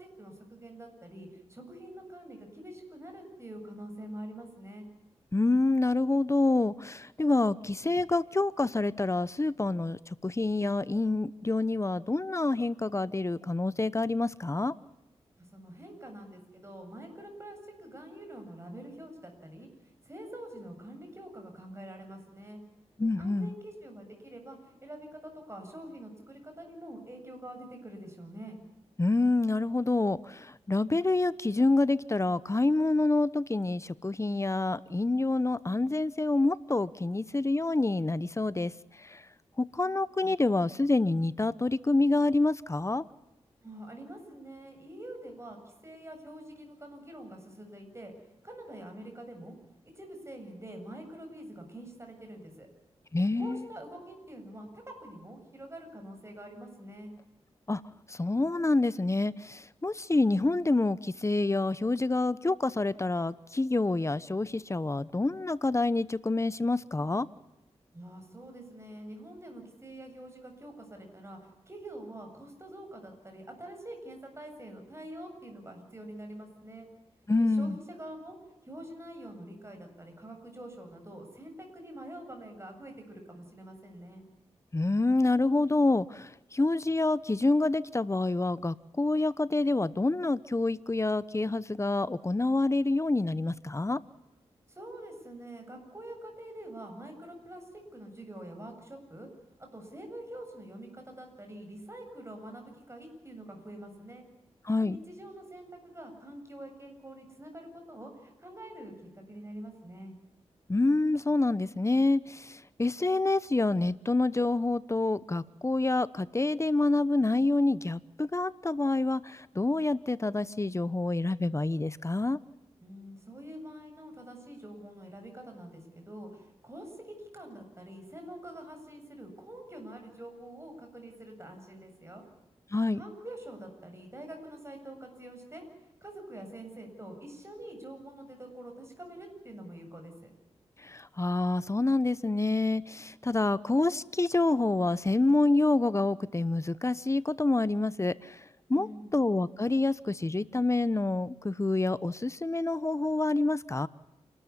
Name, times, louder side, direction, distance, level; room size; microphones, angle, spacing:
voice 1, 0.0-4.9 15.4-19.7 20.0-22.6 23.2-28.6 43.6-48.1 48.4-49.6 49.8-52.7 53.4-57.1 67.9-76.9 77.4-78.4 78.6-84.2 94.7-99.3 99.6-104.2 104.8-110.1 122.8-132.2 132.9-135.6 136.0-140.3 148.7-149.1, right 1 dB, 25° right, 7.8 m, -46 dB
voice 2, 5.3-14.7 23.0-23.5 29.0-39.3 39.6-43.0 53.1-53.7 57.7-57.8 58.1-67.3 77.3-77.8 84.7-94.0 104.6-105.0 110.7-122.4 132.7-133.0 140.8-148.4 148.7-148.9 149.1-153.9, left 2 dB, 25° left, 1.0 m, -27 dB
28.0 x 13.5 x 9.8 m
cardioid pair, 55°, 11 cm